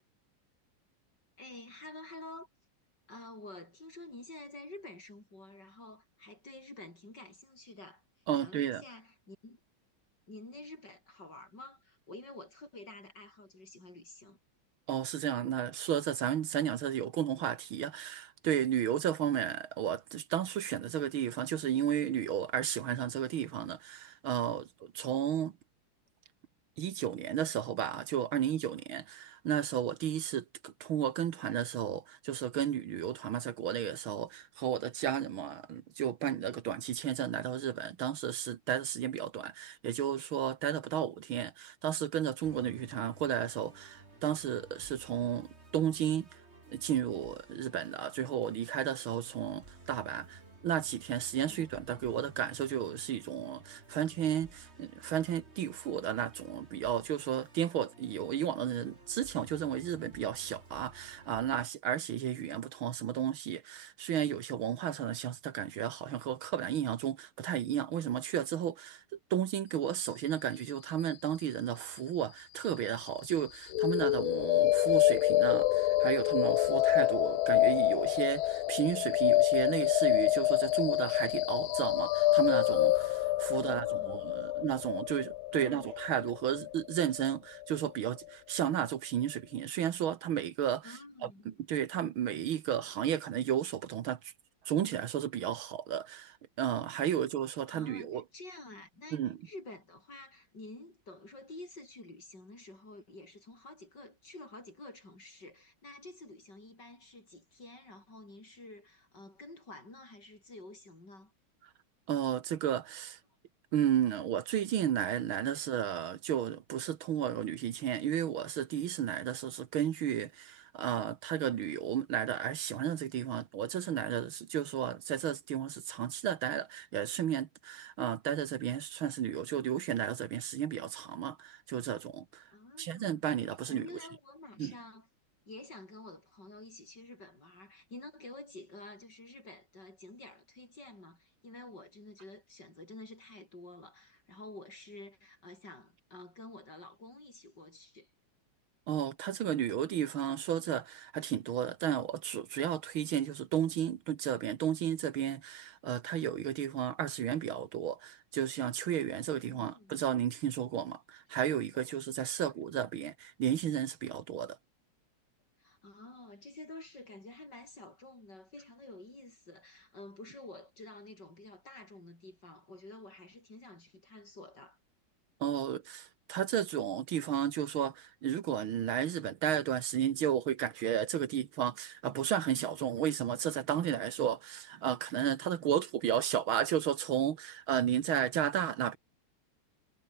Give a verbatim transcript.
哎，hello hello，呃，我听说您现在在日本生活，然后还对日本挺感兴趣的，哦，想问一对的。下您，您那日本好玩儿吗？我因为我特别大的爱好就是喜欢旅行。哦，是这样。那说这咱咱俩这有共同话题呀。对旅游这方面，我当初选择这个地方，就是因为旅游而喜欢上这个地方的。呃，从一九年的时候吧，就二零一九年，那时候我第一次通过跟团的时候，就是跟旅旅游团嘛，在国内的时候，和我的家人嘛，就办理了个短期签证来到日本。当时是待的时间比较短，也就是说待了不到五天。当时跟着中国的旅行团过来的时候，当时是从东京进入日本的，最后离开的时候从大阪。那几天时间虽短，但给我的感受就是一种翻天、嗯翻天地覆的那种比较，就是说颠覆有以往的人。之前我就认为日本比较小啊啊，那些而且一些语言不通，什么东西虽然有些文化上的相似，但感觉好像和我刻板印象中不太一样。为什么去了之后，东京给我首先的感觉就是他们当地人的服务啊特别的好，就他们那种服务水平呢。还有他们的服务态度，感觉有些平均水平，有些类似于，就是说在中国的海底捞，知道吗？他们那种服务的那种那种，就是对那种态度和认认真，就是说比较像那种平均水平。虽然说他每一个呃，对他每一个行业可能有所不同，但总体来说是比较好的。嗯、还有就是说他旅哦，游，这样啊，那嗯。日本的话，您等于说第一次去旅行的时候，也是从好几个去了好几个城市。那这次旅行一般是几天？然后您是呃跟团呢，还是自由行呢？哦，这个，嗯，我最近来来的是就不是通过旅行签，因为我是第一次来的时候是根据，呃，他个旅游来的，而喜欢上这个地方。我这次来的是，就是说在这地方是长期的待的，也顺便，呃，待在这边算是旅游，就留学来到这边时间比较长嘛，就这种签证办理的不是旅游签。那我马嗯。上也想跟我的朋友一起去日本玩儿，您能给我几个就是日本的景点儿的推荐吗？因为我真的觉得选择真的是太多了。然后我是呃想呃跟我的老公一起过去。哦，它这个旅游地方说这还挺多的，但我主主要推荐就是东京这边。东京这边，呃，它有一个地方二次元比较多，就像秋叶原这个地方，不知道您听说过吗？还有一个就是在涩谷这边，年轻人是比较多的。哦，这些都是感觉还蛮小众的，非常的有意思。嗯，不是我知道那种比较大众的地方，我觉得我还是挺想去探索的。哦，它这种地方就是说，如果来日本待了段时间，就会感觉这个地方啊、不算很小众。为什么？这在当地来说，呃，可能它的国土比较小吧。就是说从呃您在加拿大那边。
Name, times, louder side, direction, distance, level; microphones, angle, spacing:
voice 1, 1.4-2.5 3.1-8.0 8.4-9.6 10.3-14.4 51.5-52.1 83.5-84.7 85.5-85.9 90.8-91.6 97.7-111.3 132.5-133.2 133.7-135.1 135.5-148.1 159.4-160.0 161.7-161.8 165.6-174.8, left 2 dB, 50° left, 8.6 m, -50 dB
voice 2, 8.3-8.8 14.9-25.5 26.8-46.4 46.7-69.0 69.3-94.3 94.7-98.2 99.1-99.4 112.1-113.2 113.7-132.5 132.8-133.9 134.6-134.7 148.9-164.6 175.4-189.0, right 10 dB, 75° right, 2.0 m, -33 dB
Musical instrument, 42.4-61.6, right 2 dB, 30° right, 4.2 m, -56 dB
sound 1, 73.7-87.7, left 16 dB, 75° left, 1.4 m, -27 dB
omnidirectional pair, 2.3 m